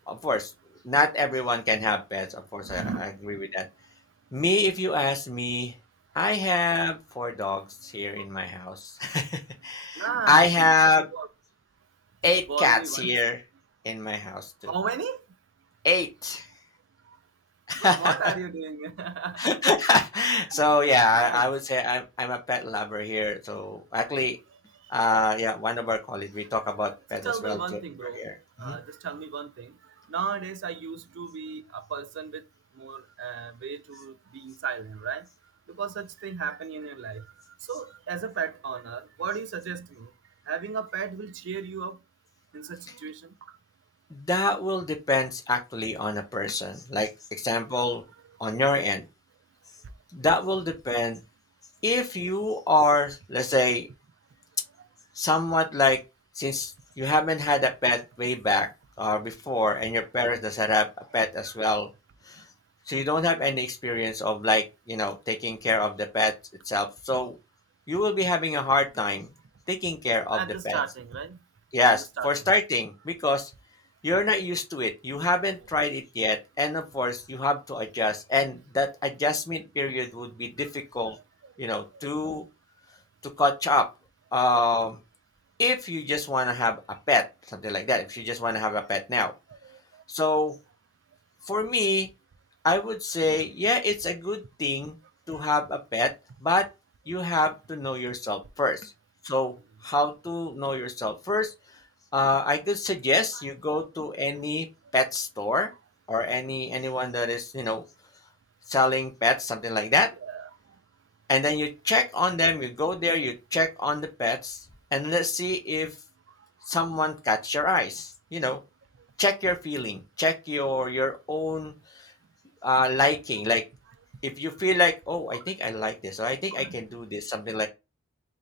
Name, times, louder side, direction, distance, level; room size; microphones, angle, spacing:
voice 1, 0.1-0.5 0.8-3.7 4.3-5.7 6.1-11.0 12.2-13.4 13.8-14.5 15.8-16.5 17.7-18.1 19.4-24.4 24.9-27.6 28.2-28.3 28.6-28.8 44.1-48.0 48.4-49.0 50.1-51.2 51.8-53.9 55.2-56.0 56.4-58.7 59.0-60.9 61.1-61.9 62.3-62.4 62.9-66.3 66.7-67.3 67.9-69.3 69.7-70.4 70.6-70.8 71.7-73.5 74.0-81.2 81.6-82.4 83.4-83.9 84.3-85.0 85.6-86.8 87.1-89.3 90.1-90.5 91.5-92.1 92.6-95.0 95.3-96.1 96.4-96.7 97.1-98.9 99.2-99.5 99.8-101.5 102.1-104.7 104.9-105.7 106.1-107.8 108.7-110.1 111.3-114.6 114.9-115.9 116.7-118.6 119.2-121.7 122.0-122.1 122.6-123.6 124.2-127.7, left 2 dB, 15° left, 0.5 m, -26 dB
voice 2, 2.6-3.1 10.0-11.3 12.2-13.1 14.7-15.2 17.8-19.5 20.5-21.5 25.0-25.1 26.8-28.2 28.6-29.8 30.1-32.4 32.8-35.3 35.7-37.3 37.7-40.1 40.5-42.0 42.5-43.3 47.7-47.9 61.4-61.5 70.3-71.4 71.9-72.5 80.6-80.7 81.0-81.5 81.9-82.3 89.5-89.8 103.3-103.4 103.8-103.9 110.2-110.5 118.4-118.5 125.3-125.4 126.5-126.8, right 6 dB, 60° right, 0.4 m, -34 dB
3.8 x 2.8 x 3.2 m
head